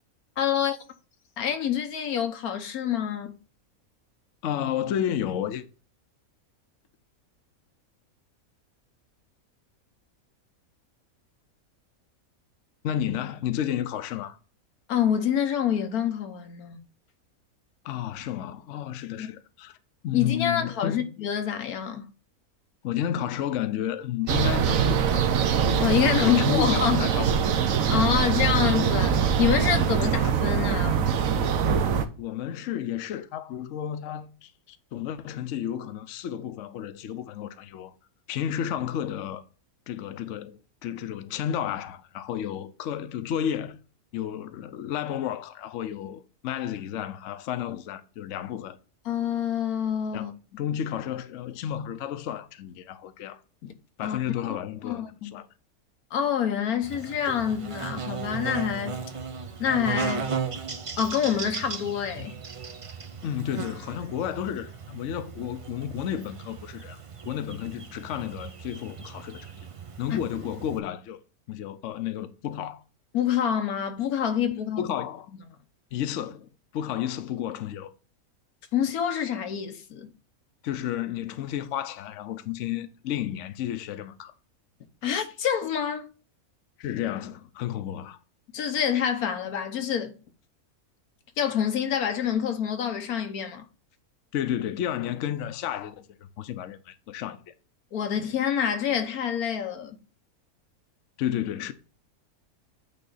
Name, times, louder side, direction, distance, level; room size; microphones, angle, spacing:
voice 1, 0.4-0.8 1.4-3.3 14.9-16.8 19.1-19.3 20.1-22.1 25.8-27.1 27.9-31.1 49.0-50.3 53.6-53.7 54.0-54.6 54.8-55.3 56.1-59.0 59.6-60.3 61.0-62.4 70.1-70.2 73.1-74.9 78.7-80.1 85.0-86.1 88.5-90.2 91.4-93.6 97.9-100.0, left 9 dB, 85° left, 1.4 m, -27 dB
voice 2, 4.4-5.6 12.8-14.4 17.8-19.8 20.0-21.1 22.8-25.4 26.0-27.6 27.9-28.0 32.2-37.9 38.3-39.4 39.9-43.8 44.1-48.8 50.1-50.3 50.6-53.4 54.0-55.0 55.3-55.5 63.2-69.5 70.0-71.2 71.5-72.8 74.8-75.3 75.9-77.9 80.6-84.3 86.8-88.2 94.3-97.5 101.2-101.7, left 10 dB, 65° left, 0.9 m, -32 dB
sound 1, 24.3-32.1, right 7 dB, 70° right, 1.1 m, -23 dB
Buzz, 56.8-70.8, right 5 dB, 50° right, 0.4 m, -36 dB
8.8 x 3.4 x 4.0 m
omnidirectional pair, 1.5 m